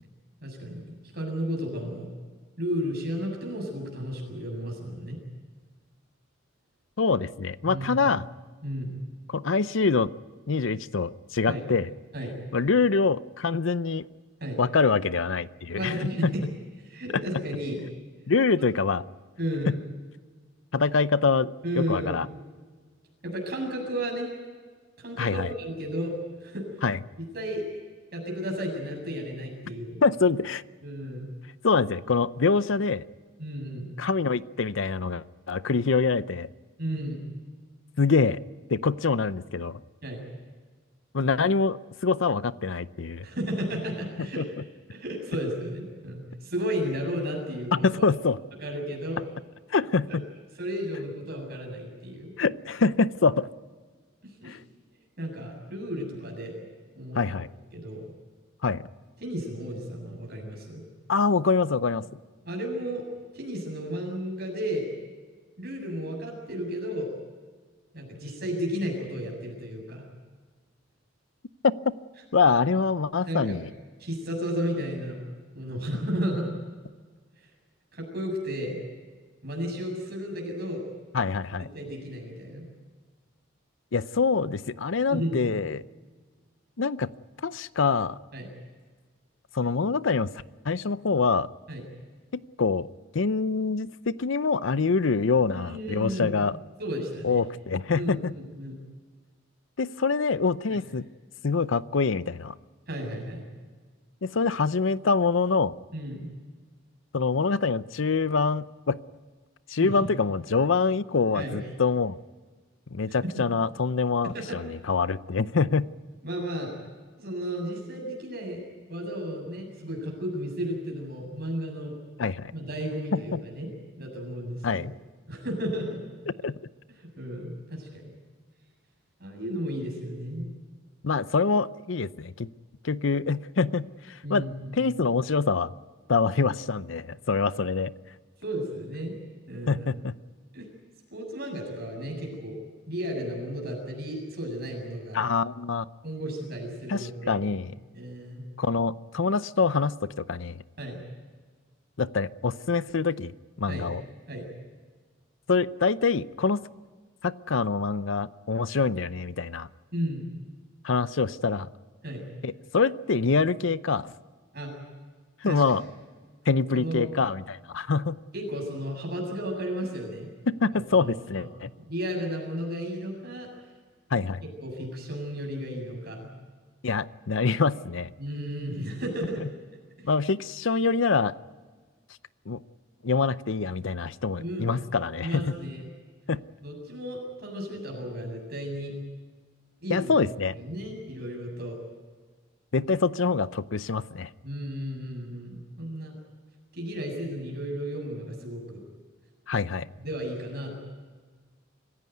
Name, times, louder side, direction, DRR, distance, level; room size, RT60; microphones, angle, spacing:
voice 1, 0.4-0.8 1.1-2.1 2.6-5.2 7.6-8.1 8.6-8.9 11.5-11.6 12.1-12.3 14.4-14.6 15.8-16.4 16.8-17.8 19.4-19.8 21.6-22.2 23.2-24.3 25.0-26.1 26.4-26.7 27.3-27.6 28.1-30.0 30.8-31.3 33.4-33.9 36.8-37.2 40.0-40.2 43.2-44.4 44.9-47.7 48.6-49.2 50.1-50.2 50.6-52.3 54.4-54.6 55.2-56.6 56.9-57.2 57.7-58.1 59.2-60.8 62.5-63.0 63.3-64.9 65.6-67.1 67.9-70.1 73.3-73.6 74.0-75.2 75.5-76.5 77.9-78.8 79.4-80.8 81.7-82.6 85.1-85.4 88.3-88.5 91.7-91.8 95.5-96.4 96.8-97.4 97.9-98.8 100.7-100.8 102.9-103.5 105.9-106.3 109.8-109.9 111.3-111.6 113.2-113.4 114.2-114.6 116.2-116.7 117.2-118.6 118.9-122.0 122.5-123.7 124.0-124.8 125.3-126.0 127.2-128.1 129.2-130.5 134.2-134.7 138.4-139.1 139.5-139.9 140.5-140.7 141.1-142.6 142.9-145.2 146.0-147.5 147.9-148.4 150.8-151.0 153.7-153.9 154.3-154.4 159.9-160.3 162.0-162.2 164.5-164.7 165.4-165.6 166.7-167.1 168.3-170.3 170.7-171.5 171.8-173.5 174.6-176.3 178.2-179.4 184.4-184.7 185.2-185.9 186.6-188.9 189.8-190.1 190.6-191.8 194.4-196.1 196.7-198.8 200.0-200.7, equal, 55° right, 2 dB, 7.5 m, -33 dB
voice 2, 7.0-8.3 9.3-10.1 10.5-11.9 12.5-14.1 14.6-16.3 17.1-17.2 18.3-19.0 19.7-19.8 20.7-22.3 25.2-25.5 26.8-27.0 30.0-30.6 31.6-33.1 34.0-36.5 38.0-38.4 38.7-39.8 41.1-43.3 44.2-44.4 47.7-48.4 49.7-50.2 52.4-53.5 54.4-54.6 57.2-57.5 58.6-58.8 61.1-62.0 71.6-71.9 72.3-73.7 81.1-81.7 83.9-85.8 86.8-87.1 87.4-88.2 89.5-90.3 90.6-91.5 92.3-92.9 93.1-96.6 97.2-98.3 99.8-101.1 101.4-102.6 104.2-105.7 107.1-109.0 109.7-112.2 112.9-115.9 122.2-122.5 123.1-123.4 124.6-124.9 126.3-126.5 131.0-132.5 132.8-134.5 134.7-135.7 136.1-137.9 139.7-140.1 145.1-145.8 146.9-147.7 148.6-150.6 152.0-153.3 153.6-154.0 155.5-156.6 157.2-159.7 160.8-161.7 162.4-164.1 165.4-165.8 166.5-168.2 170.5-171.7 174.1-174.4 176.8-178.1 179.4-179.5 180.0-181.3 182.5-182.6 183.0-185.5 186.3-186.4 189.9-190.6 192.7-194.3 199.5-199.9, left 4 dB, 75° left, 17 dB, 0.6 m, -25 dB
25.5 x 16.0 x 9.4 m, 1.5 s
head